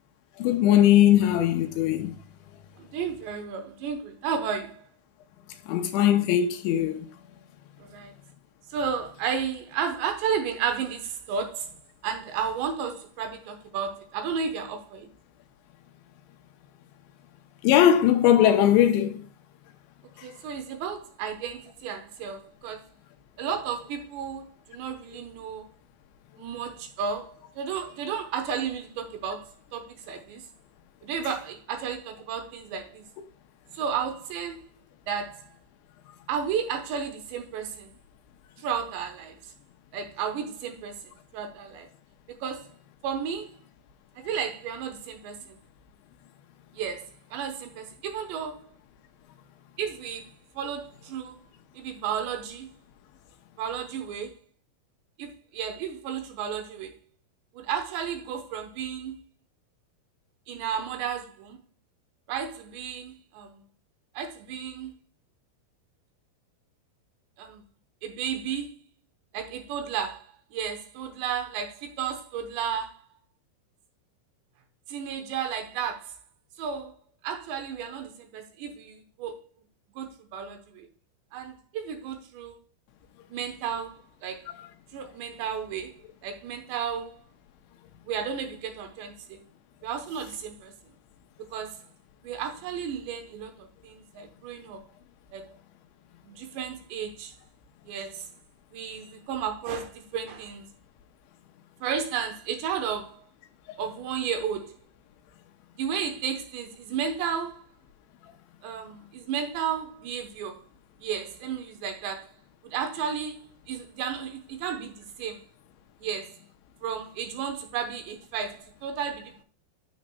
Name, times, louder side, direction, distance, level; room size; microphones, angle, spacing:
voice 1, 0.4-2.2 5.7-7.1 17.6-19.2, left 11 dB, 80° left, 2.9 m, -20 dB
voice 2, 2.8-4.9 7.8-8.1 8.7-11.7 12.0-15.1 20.2-22.9 23.4-25.7 26.4-30.5 31.0-33.1 33.7-34.7 35.1-35.5 36.3-37.9 38.6-39.5 39.9-41.9 42.3-42.7 43.0-43.6 44.2-45.6 46.7-48.7 49.8-51.4 51.7-52.7 53.6-54.4 55.2-57.0 57.5-59.2 60.5-61.6 62.3-63.6 64.1-65.0 67.4-67.6 68.0-68.8 69.3-73.0 74.9-76.2 76.6-77.0 77.2-79.4 80.0-80.9 81.3-82.6 83.3-84.5 84.9-87.2 88.1-89.4 89.8-90.7 91.5-91.8 92.2-94.8 95.3-95.6 96.3-97.3 97.9-98.3 98.7-100.7 101.8-103.3 103.8-104.8 105.8-107.7 108.6-110.6 111.0-112.3 112.6-115.4 116.0-116.4 116.8-119.4, right 7 dB, 75° right, 3.0 m, -33 dB
9.5 x 7.3 x 2.2 m
omnidirectional pair, 5.4 m